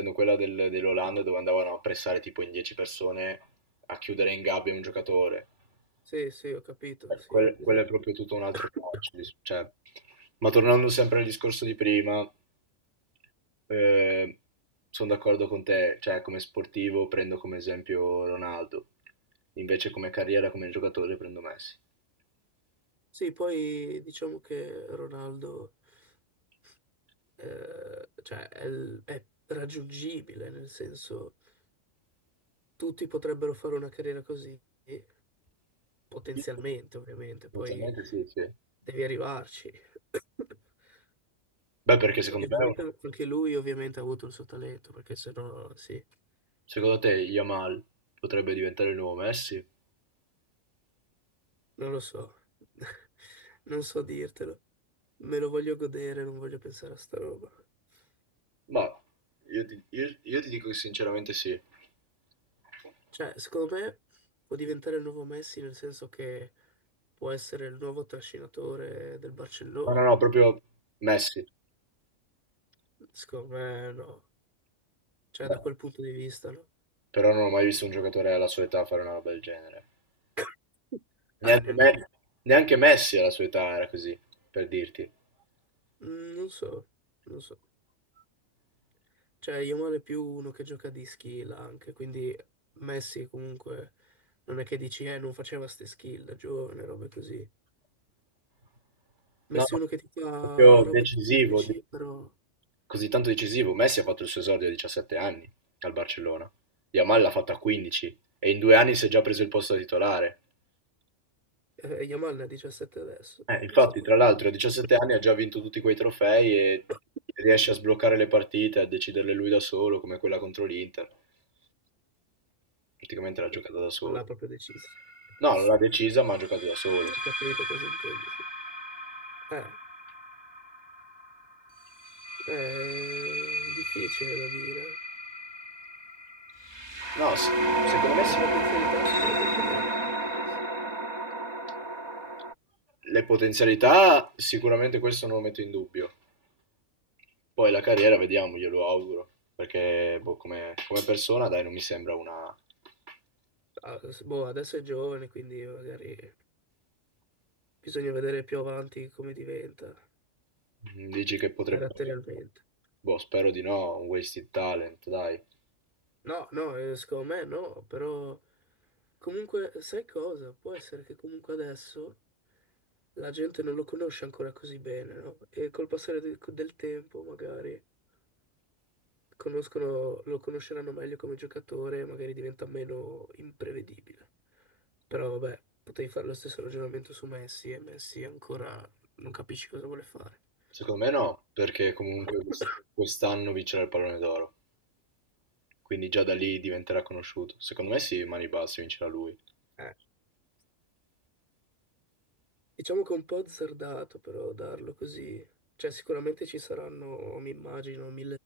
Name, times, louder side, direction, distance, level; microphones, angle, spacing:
voice 1, 0.0-3.4 3.9-5.4 7.1-8.5 8.8-8.9 9.5-9.7 10.4-12.3 13.7-14.4 14.9-18.8 19.6-21.7 37.5-38.5 41.9-42.7 46.7-47.8 48.2-49.6 58.7-59.0 59.5-61.6 62.7-62.8 69.9-70.6 71.0-71.5 77.1-79.8 81.4-82.0 82.5-84.2 84.5-85.1 99.5-99.7 100.6-101.7 102.9-105.5 105.8-106.5 106.9-108.1 108.4-110.3 113.5-116.8 117.4-121.1 123.1-124.2 125.4-127.1 137.2-138.4 143.0-146.1 147.6-149.2 149.6-152.5 153.1-153.2 160.8-161.8 163.0-165.4 190.7-192.5 193.0-194.5 195.9-199.4, right 2 dB, 65° right, 4.0 m, -25 dB
voice 2, 6.1-7.8 8.5-9.1 23.1-26.1 26.6-26.8 27.4-29.2 29.5-31.3 32.8-34.6 34.9-35.0 36.1-38.2 38.8-40.6 40.8-41.0 42.4-46.0 51.8-52.4 52.8-54.6 55.2-57.6 57.9-58.0 63.1-64.2 64.5-66.5 67.2-70.0 73.0-74.2 75.3-76.7 80.4-80.6 80.9-81.0 81.4-82.0 86.0-86.8 87.3-87.6 89.4-92.4 92.8-94.1 94.5-97.5 99.5-102.3 111.8-113.5 116.9-117.0 124.0-125.0 125.6-125.7 127.0-128.4 129.5-129.8 132.5-135.0 138.3-139.9 140.5-140.6 153.8-156.3 157.8-160.1 161.7-162.5 166.2-168.4 169.2-172.1 173.2-177.8 179.4-184.3 185.1-185.6 185.9-188.9 189.2-190.4 191.2-191.3 192.2-192.8 199.8-199.9 202.8-205.5 205.8-208.4, right 2 dB, 40° right, 5.4 m, -37 dB
sound 1, 124.7-125.0 126.5-131.3 132.1-142.5, right 1 dB, 20° right, 2.5 m, -31 dB
omnidirectional pair, 1.3 m